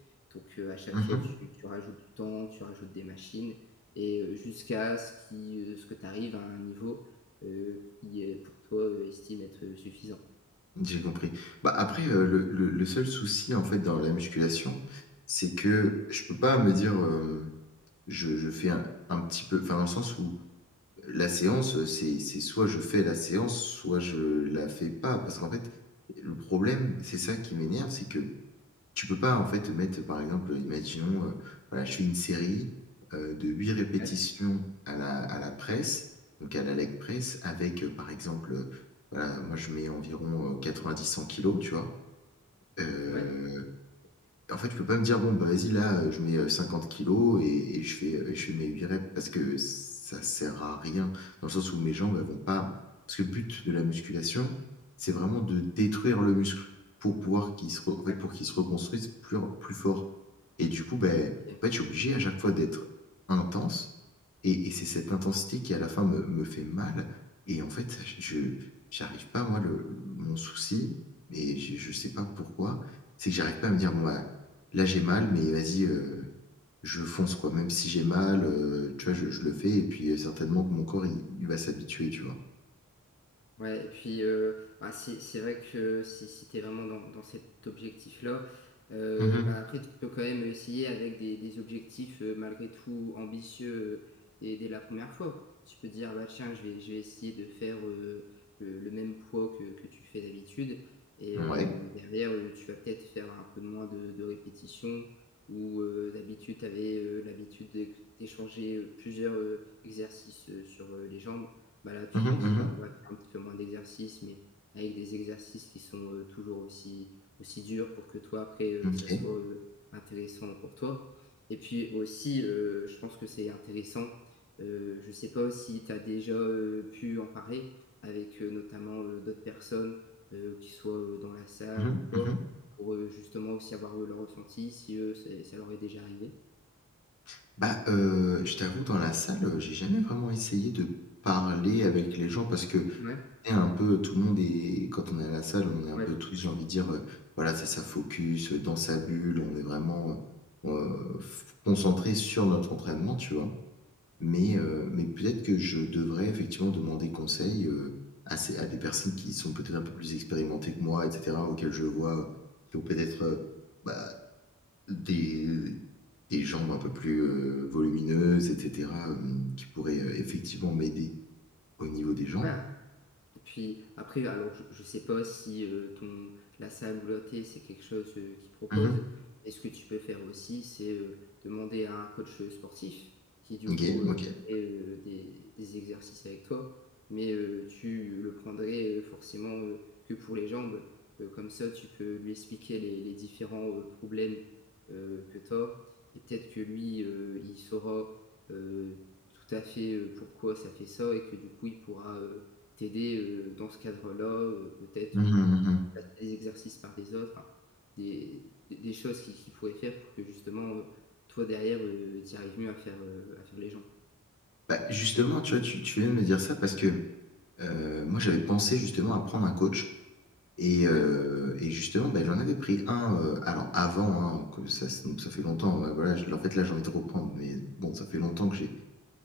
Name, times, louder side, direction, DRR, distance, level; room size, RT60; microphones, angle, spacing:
voice 1, 0.3-3.6 4.0-7.0 7.4-8.4 8.7-10.2 34.0-34.1 43.0-43.3 58.1-58.2 61.5-61.6 83.6-94.1 94.4-98.2 98.6-105.1 105.5-111.5 111.8-114.4 114.7-117.1 117.4-119.6 119.9-124.1 124.6-127.7 128.0-130.0 130.3-132.3 132.8-136.3 143.0-143.2 145.9-146.5 149.0-149.5 172.4-172.6 173.4-179.0 179.4-181.2 181.4-183.1 183.4-186.7 187.1-189.8 190.1-190.9 191.2-194.5 194.9-195.7 196.3-198.1 198.5-199.0 199.3-202.4 202.8-205.4 206.2-207.5 208.0-210.9 211.3-213.9 220.9-221.1, left 3 dB, 55° left, 4 dB, 0.6 m, -38 dB
voice 2, 10.7-15.0 15.3-17.5 18.1-18.8 19.1-20.3 21.0-25.6 26.1-28.3 29.0-32.7 33.1-36.0 36.4-38.6 39.1-41.9 42.8-43.6 44.5-52.7 53.1-54.5 55.0-56.7 57.0-60.0 60.6-61.3 61.6-62.8 63.3-63.9 64.4-67.0 67.5-68.5 68.9-71.0 71.3-72.8 73.2-74.2 74.7-76.3 76.8-82.3 89.2-89.4 101.3-101.7 112.1-112.7 118.8-119.2 131.7-132.4 137.3-140.9 141.2-143.0 143.4-150.2 150.6-153.5 154.2-157.9 158.3-162.3 162.7-163.4 163.8-164.1 164.9-165.8 166.3-171.1 171.8-172.5 178.7-179.0 183.7-184.3 205.1-205.8 214.7-217.0 217.6-219.8 220.6-228.7, left 2 dB, 85° left, 2 dB, 1.3 m, -30 dB
14.0 x 9.2 x 2.5 m, 1.1 s
head